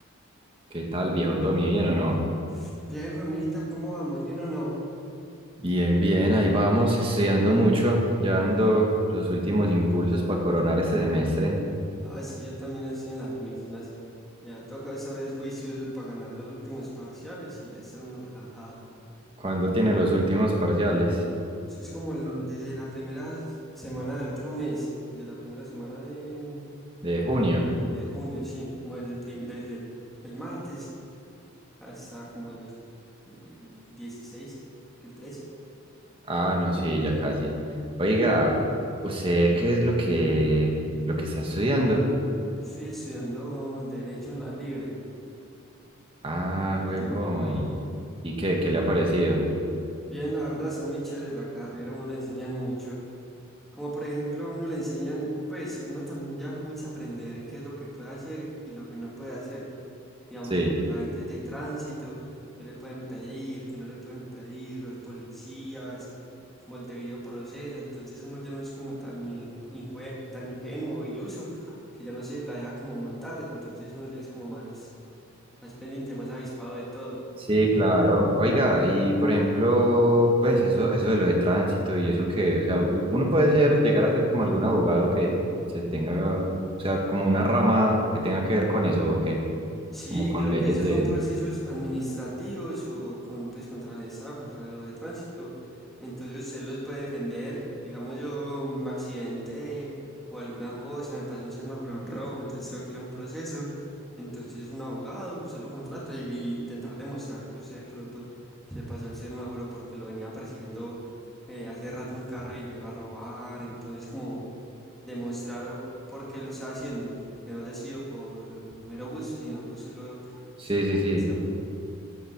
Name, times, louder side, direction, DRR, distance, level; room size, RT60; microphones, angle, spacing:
voice 1, 0.7-2.2 5.6-11.5 19.4-21.2 27.0-27.7 36.3-37.5 38.0-38.6 39.0-40.8 41.1-42.1 46.2-47.7 48.2-49.4 60.5-60.8 77.5-85.3 85.7-86.5 86.8-89.4 90.1-91.1 120.6-121.3, right 1 dB, 25° right, 0 dB, 1.9 m, -23 dB
voice 2, 2.6-4.8 12.0-13.9 14.4-18.8 21.7-23.5 23.8-26.6 27.9-29.9 30.2-30.9 31.8-32.7 33.3-34.5 35.0-35.4 42.5-44.9 46.8-47.7 50.1-53.0 53.8-59.7 60.3-60.6 60.9-62.2 62.6-66.0 66.7-71.5 72.0-74.9 75.6-77.2 89.9-95.5 96.0-99.9 100.3-103.7 104.2-108.2 108.7-111.0 111.5-114.4 115.0-115.8 116.1-117.2 117.5-120.2 120.6-120.7 121.3-121.5, right 1 dB, ahead, -7 dB, 2.5 m, -36 dB
14.0 x 11.5 x 4.7 m, 2.5 s
head